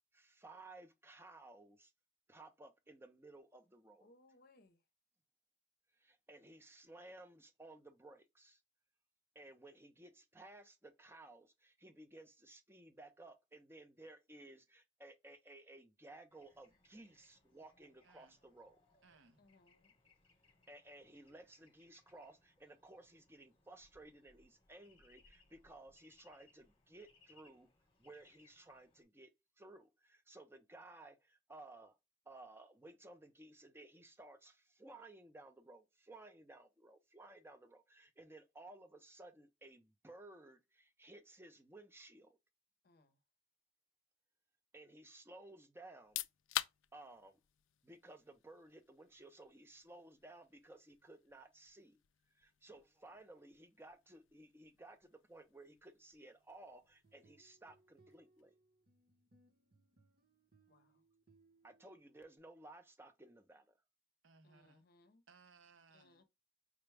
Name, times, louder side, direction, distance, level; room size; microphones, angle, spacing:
voice 1, 0.1-1.9 2.3-4.1 5.9-8.6 9.3-18.8 20.7-27.7 28.0-29.3 29.6-32.0 32.3-42.4 44.7-46.2 46.9-47.4 47.8-52.0 52.3-58.5 61.6-63.7, right 2 dB, 10° right, 0.6 m, -57 dB
voice 2, 4.0-4.8 19.4-19.9 42.8-43.2 60.7-61.0 64.4-65.2 65.9-66.2, left 2 dB, 50° left, 0.7 m, -68 dB
Bird / Traffic noise roadway noise, 16.3-29.0, left 3 dB, 25° left, 1.0 m, -72 dB
voice 3, 18.0-18.4 19.0-19.4 64.2-64.9 65.3-66.2, right 4 dB, 80° right, 0.7 m, -65 dB
Fizzy Drink Can Opening C, 45.9-58.6, left 14 dB, 80° left, 0.3 m, -50 dB
sound 1, 56.8-62.4, right 3 dB, 50° right, 1.0 m, -71 dB
4.9 x 2.2 x 3.2 m
head